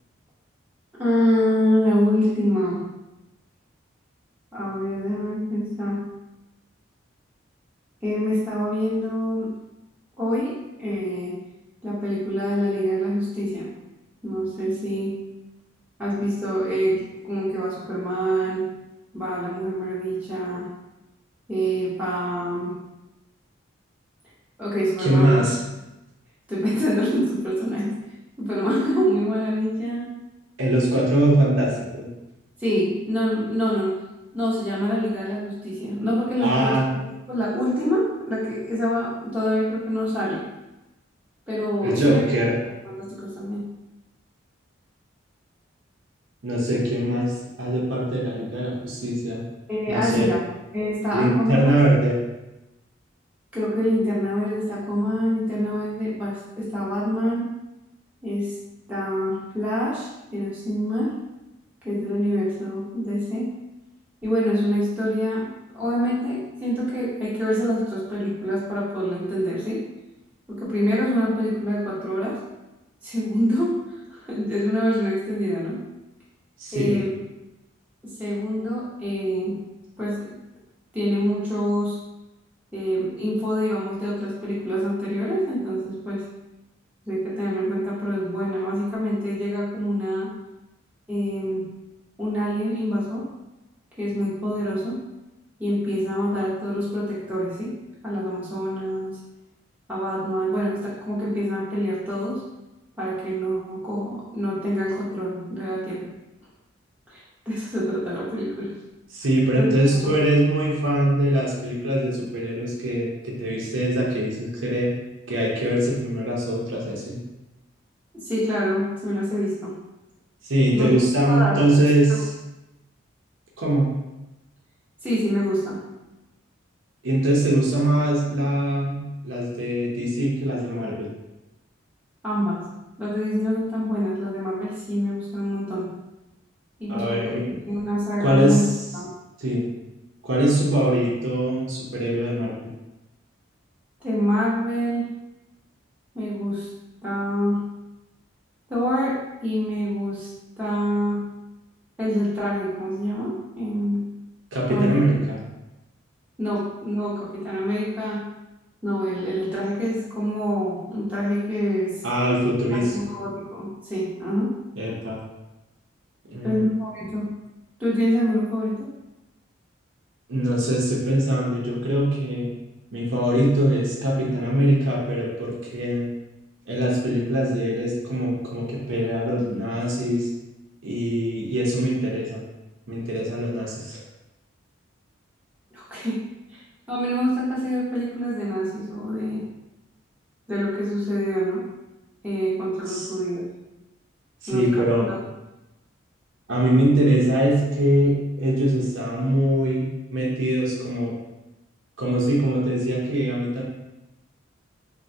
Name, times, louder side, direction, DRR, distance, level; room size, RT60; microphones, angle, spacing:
voice 1, 1.0-2.8 4.5-6.0 8.0-9.5 10.2-10.5 10.8-11.3 11.8-13.7 14.2-15.1 16.0-18.6 19.1-20.7 21.5-22.7 24.6-25.5 26.5-27.9 28.4-30.1 32.6-33.9 34.3-36.7 37.3-40.4 41.5-42.2 43.0-43.6 49.7-50.4 50.7-51.7 53.5-57.4 58.2-58.5 58.9-61.1 61.8-63.5 64.2-69.8 70.5-72.4 73.0-75.8 76.7-77.1 78.0-79.5 80.0-80.1 80.9-82.0 82.7-86.2 87.0-90.3 91.1-91.6 92.2-93.2 94.0-95.0 95.6-97.7 98.0-99.1 99.9-102.4 103.0-106.0 107.1-108.7 109.5-109.7 109.9-110.2 118.1-119.7 120.7-120.9 121.3-121.8 122.1-122.2 125.0-125.8 132.2-132.6 133.0-135.9 136.8-137.2 137.7-138.6 138.9-139.1 144.0-145.1 146.1-146.7 147.0-147.6 148.7-149.1 149.4-150.3 150.6-151.2 152.0-154.0 154.7-155.0 156.4-158.2 158.8-161.9 162.7-164.5 166.4-167.3 167.8-168.9 185.7-186.2 186.5-186.6 186.9-189.4 190.5-191.6 192.2-193.4 194.5-194.9, equal, 5° right, -9 dB, 0.6 m, -25 dB
voice 2, 25.0-25.6 30.6-32.1 36.4-36.9 41.8-42.5 46.4-49.4 49.9-50.3 51.1-52.2 76.6-77.0 109.1-114.9 115.3-117.2 120.4-122.3 123.6-123.9 127.0-131.1 136.9-137.4 138.2-138.7 139.4-139.6 140.2-142.7 154.5-155.4 162.0-163.0 164.8-165.2 166.2-166.6 170.3-172.5 172.9-176.1 176.7-180.3 180.8-182.4 182.9-184.0 192.9-193.1 194.4-195.1 196.5-201.1 202.0-203.6, right 1 dB, 75° right, -3 dB, 0.6 m, -22 dB
3.2 x 2.1 x 2.6 m, 0.98 s
head